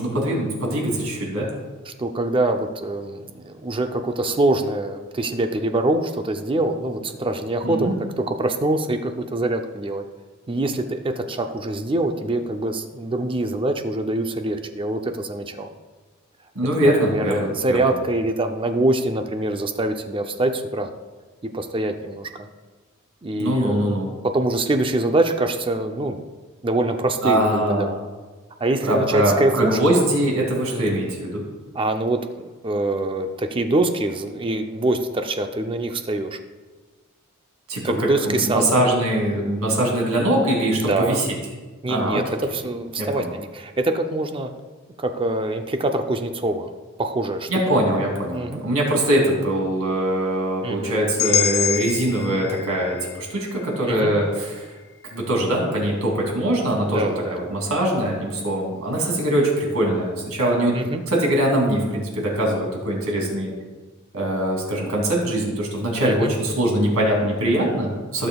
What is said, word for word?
Ну, подвинуть, подвигаться чуть-чуть, да? Что когда вот э, уже какое-то сложное ты себя переборол, что-то сделал, ну вот с утра же неохота, mm-hmm. так только проснулся и какую-то зарядку делать. И если ты этот шаг уже сделал, тебе как бы другие задачи уже даются легче. Я вот это замечал. Ну, это, верно, например, верно, зарядка верно. Или там на гвозди, например, заставить себя встать с утра и постоять немножко. И ну, ну, ну. потом уже следующие задачи, кажется, ну, довольно простые. А, да. а если про, начать про, с кайфушки... Про гвозди, это вы что имеете в виду? А, ну вот э, такие доски и гвозди торчат, и на них встаешь. Типа как, как массажные, массажные для ног или чтобы да. повисеть? Не, а, нет, это все вставать на них. Это как можно, как э, импликатор Кузнецова, похожая штука. Я понял, я понял. Mm-hmm. У меня просто этот был, э, получается, резиновая такая типа штучка, которая, mm-hmm. как бы тоже, да, по ней топать можно, она тоже mm-hmm. такая массажная, одним словом. Она, кстати говоря, очень прикольная. Сначала не... Mm-hmm. Кстати говоря, она мне, в принципе, доказывает такой интересный, скажем, концепт жизни, то, что вначале очень сложно, непонятно, неприятно,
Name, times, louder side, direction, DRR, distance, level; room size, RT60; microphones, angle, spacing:
voice 1, 0.0-1.5 7.6-7.9 16.5-17.9 23.4-24.1 27.2-27.9 28.8-31.4 37.7-41.3 41.9-42.2 43.0-43.3 47.5-54.7 55.1-60.8 61.1-63.5 64.1-68.3, right 1 dB, 80° right, -1 dB, 2.7 m, -22 dB
voice 2, 1.9-10.0 10.5-15.7 16.8-20.9 21.4-22.5 23.2-24.0 24.3-26.2 26.6-28.0 28.6-29.8 30.7-30.8 31.7-36.4 37.8-38.8 40.8-41.2 41.8-44.5 45.0-46.7 47.0-47.5 48.3-48.6 50.6-50.9 53.9-54.1 56.9-57.4 60.7-61.0 66.0-66.3, right 2 dB, 25° right, 6 dB, 0.5 m, -24 dB
sound 1, 51.2-55.2, left 10 dB, 70° left, 0.6 m, -27 dB
15.5 x 6.8 x 2.3 m, 1.3 s
head